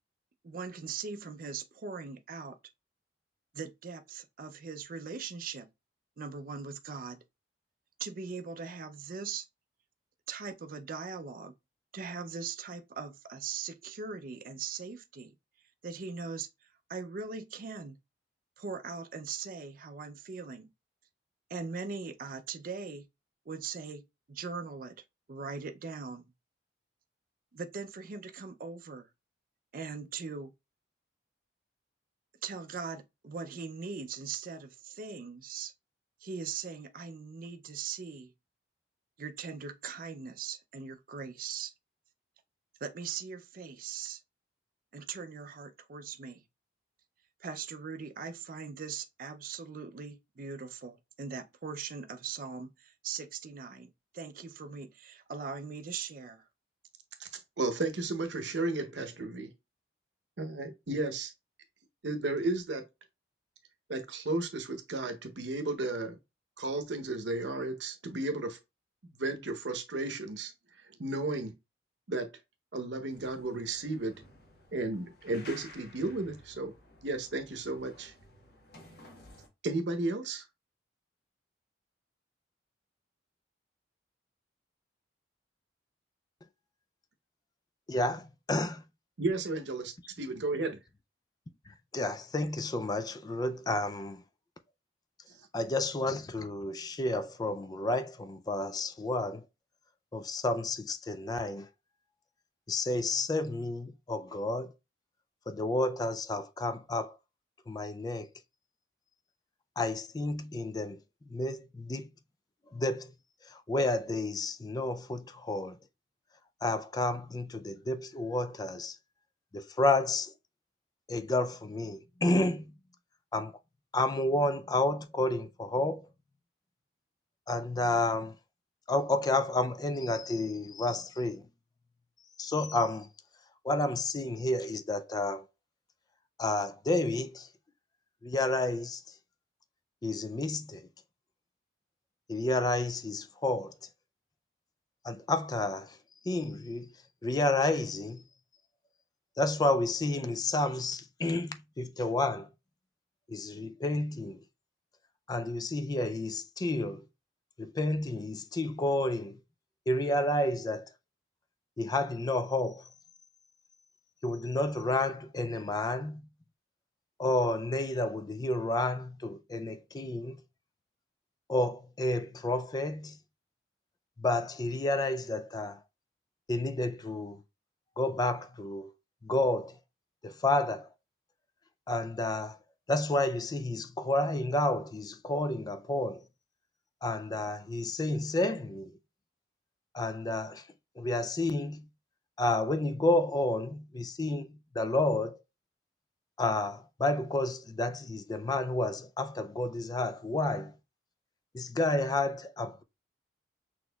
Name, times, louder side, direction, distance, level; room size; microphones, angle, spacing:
voice 1, 0.4-2.6 3.5-5.7 6.2-7.2 8.0-9.5 10.3-11.6 11.9-15.3 15.8-16.5 16.9-18.0 18.6-20.7 21.5-23.1 23.5-25.0 25.3-26.3 27.5-29.1 29.7-30.5 32.4-35.7 36.2-38.3 39.2-41.7 42.8-44.2 44.9-46.4 47.4-56.5, right 5 dB, 50° right, 0.4 m, -40 dB
voice 2, 57.2-59.5 60.4-61.3 62.0-62.8 63.9-66.2 66.6-68.6 69.1-70.5 71.0-71.5 72.1-72.3 72.7-74.1 74.7-76.7 77.0-78.1 79.6-80.4 89.2-90.8 95.3-95.5, right 2 dB, 75° right, 0.8 m, -33 dB
sound 1, 73.1-79.5, left 2 dB, 60° left, 1.2 m, -54 dB
voice 3, 87.9-88.8 91.7-94.2 95.5-99.5 100.1-101.7 102.7-104.7 105.5-107.2 107.7-108.3 109.8-111.0 111.3-112.1 112.7-113.1 113.5-115.8 116.6-119.0 119.5-120.3 121.1-122.7 123.3-123.6 123.9-126.1 127.5-128.4 128.9-131.4 132.4-133.1 133.6-135.5 136.4-137.5 138.2-139.0 140.0-140.9 142.3-143.7 145.0-146.0 146.2-146.9 147.2-148.2 149.4-152.5 153.3-154.4 155.3-157.0 157.6-159.4 159.9-160.9 161.8-162.9 164.2-166.3 167.2-170.4 171.5-173.2 174.2-175.8 176.5-177.4 178.0-178.9 179.2-179.8 180.2-180.9 181.9-182.6 182.9-186.2 187.0-189.0 189.9-190.7 191.0-191.9 192.4-195.4 196.4-200.7 201.5-202.8, left 2 dB, 20° left, 0.3 m, -30 dB
6.1 x 3.0 x 2.3 m
head